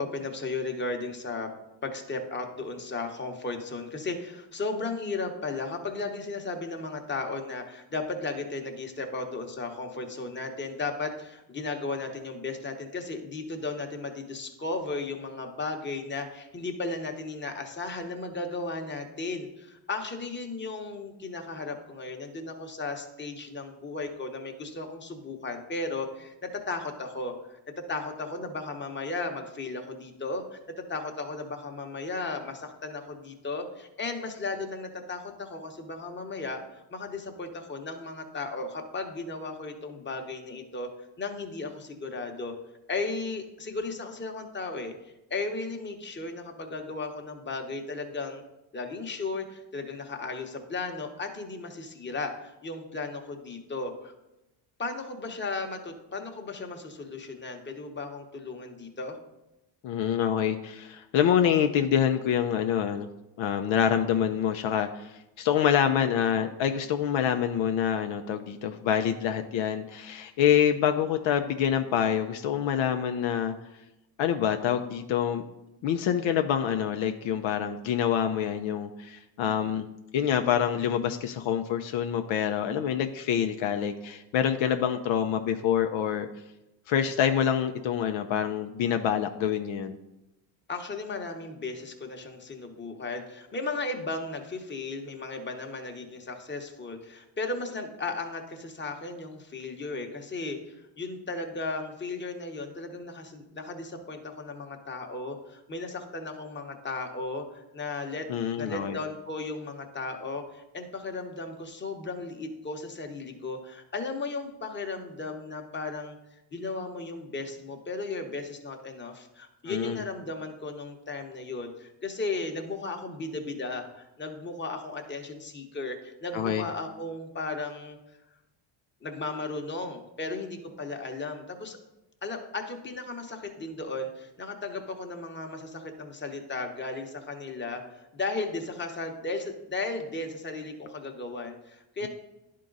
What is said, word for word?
Open up sa'yo regarding sa pag-step out doon sa comfort zone. Kasi sobrang hirap pala kapag laging sinasabi ng mga tao na dapat lagi tayo nag step out doon sa comfort zone natin. Dapat ginagawa natin yung best natin kasi dito daw natin madi-discover yung mga bagay na hindi pala natin inaasahan na magagawa natin. Actually, yun yung kinakaharap ko ngayon. Nandun ako sa stage ng buhay ko na may gusto akong subukan pero natatakot ako. Natatakot ako na baka mamaya mag-fail ako dito. Natatakot ako na baka mamaya masaktan ako dito. And mas lalo nang natatakot ako kasi baka mamaya makadisappoint ako ng mga tao kapag ginawa ko itong bagay na ito nang hindi ako sigurado. Ay, sigurista kasi akong tao eh. I really make sure na kapag gagawa ko ng bagay talagang laging sure, talagang nakaayos sa plano at hindi masisira yung plano ko dito. Paano ko ba siya matut paano ko ba siya masosolusyunan? Puwede mo ba akong tulungan dito? Hmm, okey. Alam mo naiintindihan ko yung ano, ano, um, nararamdaman mo tsaka gusto kong malaman, ah, ay gusto kong malaman mo na ano, tawag dito, valid lahat 'yan. Eh, bago kita bigyan ng payo, gusto kong malaman na ano ba, tawag dito, minsan ka na bang ano, like yung parang ginawa mo 'yan, yung, um, yun nga parang lumabas ka sa comfort zone mo pero alam mo yun, nag-fail ka, like meron ka na bang trauma before or first time mo lang itong ano, parang binabalak gawin ngayon? Actually, maraming beses ko na siyang sinubukan. May mga ibang nagfi-fail, may mga iba naman nagiging successful. Pero mas nag-aangat kasi sa akin yung failure eh. Kasi yun talagang failure na yun, talagang nakas naka-disappoint ako ng mga tao. May nasaktan akong mga tao, na let na Mm, let okey. down ko yung mga tao, and pakiramdam ko sobrang liit ko sa sarili ko. Alam mo yung pakiramdam na parang ginawa mo yung best mo, pero your best is not enough. Yun yung Hmm, naramdaman ko nung time na yun. Kasi nagmukha akong bida-bida, nagmukha akong attention seeker, nagmukha okey. akong parang nagmamarunong, pero hindi ko pala alam. Tapos alam at yung pinakamasakit din doon, nakatanggap ako ng mga masasakit na salita galing sa kanila dahil din sa kasa dahil sa dahil din sa sarili kong kagagawan. Kaya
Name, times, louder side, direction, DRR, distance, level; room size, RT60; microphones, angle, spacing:
voice 1, 0.0-1.5 1.8-27.6 27.9-30.6 30.9-40.9 41.2-42.5 42.9-48.4 48.7-54.1 54.8-59.2 90.7-108.3 108.6-116.2 116.5-128.0 129.0-131.8 132.2-142.1, left 3 dB, 20° left, 4 dB, 1.0 m, -35 dB
voice 2, 59.8-63.1 63.4-73.5 74.2-75.4 75.8-79.9 80.1-86.3 86.9-90.0 108.3-109.0 119.7-120.0 126.3-126.7, left 9 dB, 70° left, 6 dB, 0.6 m, -26 dB
10.5 x 3.8 x 3.9 m, 0.94 s
cardioid pair, 90°, 49 cm